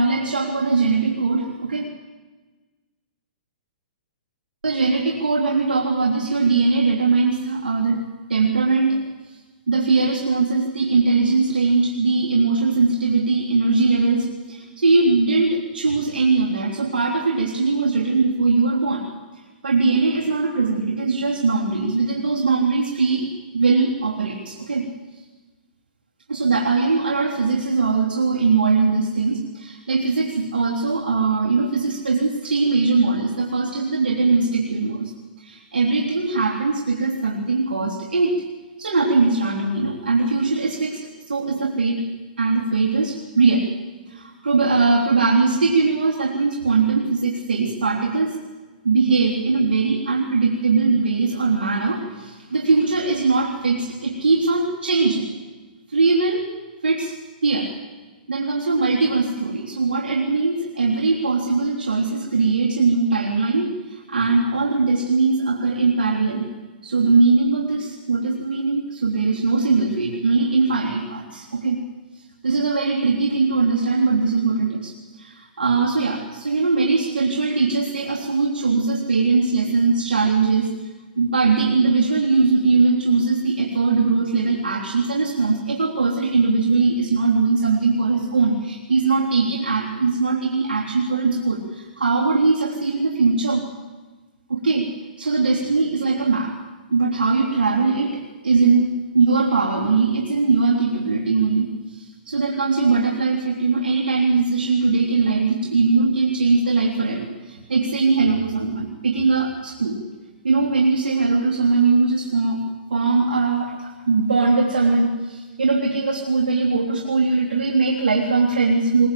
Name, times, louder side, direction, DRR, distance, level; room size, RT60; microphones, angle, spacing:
voice 1, 0.0-1.8 4.6-8.0 8.3-9.0 9.7-19.1 19.6-23.3 23.5-24.8 26.3-35.1 35.4-38.3 38.8-41.0 41.3-42.0 42.4-43.7 44.1-48.4 48.8-55.3 55.9-56.5 56.8-57.1 57.4-57.7 58.3-66.5 66.8-71.8 72.4-80.7 81.2-93.6 94.5-94.9 95.2-96.5 96.9-110.0 110.4-112.6 112.9-119.1, right 4 dB, 85° right, -2 dB, 3.5 m, -20 dB
22.5 x 22.0 x 7.7 m, 1.3 s
hypercardioid pair, 130°, 5 cm